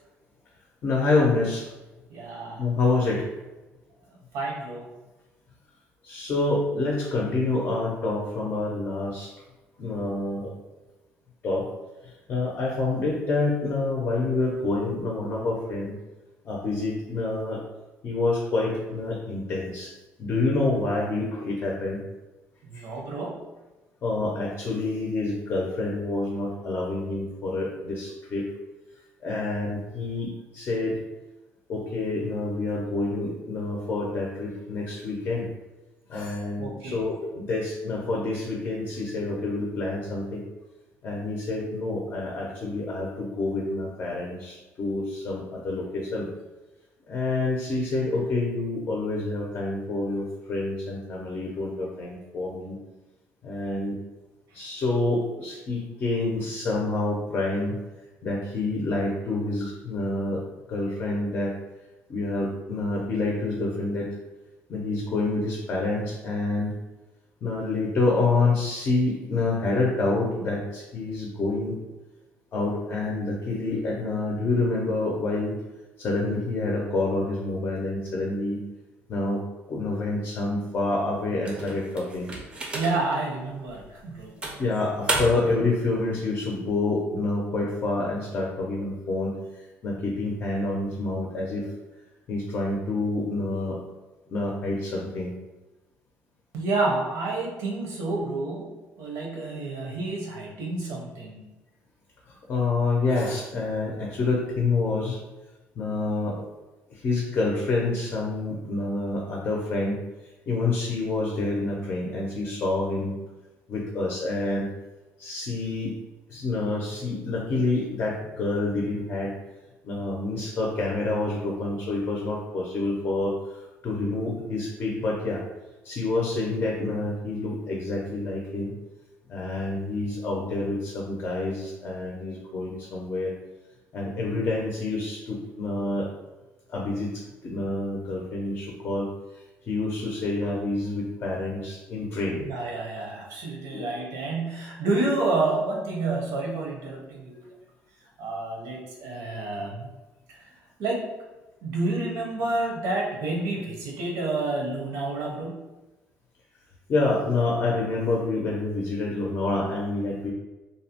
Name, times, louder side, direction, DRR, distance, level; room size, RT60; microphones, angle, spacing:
voice 1, 0.8-1.7 2.6-3.3 6.0-9.3 9.8-10.5 11.4-11.7 12.0-15.9 16.4-17.6 18.0-19.9 20.2-22.0 22.7-22.8 24.0-28.5 29.2-31.0 31.7-35.5 36.1-40.4 41.0-46.3 47.1-52.8 53.4-54.0 54.5-57.8 58.2-60.4 60.7-61.5 62.1-64.1 64.7-66.7 67.4-71.8 72.5-75.6 76.0-78.6 79.1-79.4 79.7-82.3 84.6-91.7 92.3-93.8 94.3-95.3 102.3-105.2 105.8-106.5 106.9-110.0 110.5-113.1 113.7-114.7 115.2-115.9 116.3-119.3 119.8-125.4 125.8-128.7 129.3-133.3 133.9-136.1 136.7-139.1 139.7-142.5 143.7-143.9 156.9-160.3, left 2 dB, 45° left, -2 dB, 0.5 m, -27 dB
voice 2, 2.1-2.6 4.3-4.9 22.7-23.4 36.6-37.0 82.7-84.3 96.5-98.7 99.0-101.4 142.4-147.4 148.2-149.9 150.8-151.0 151.6-155.6, right 2 dB, 85° right, -1 dB, 0.7 m, -29 dB
sound 1, 81.4-83.2 83.7-83.8 84.4-85.6, right 2 dB, 20° right, 0.4 m, -32 dB
2.6 x 2.0 x 2.8 m, 1.1 s
cardioid pair, 135°, 5 cm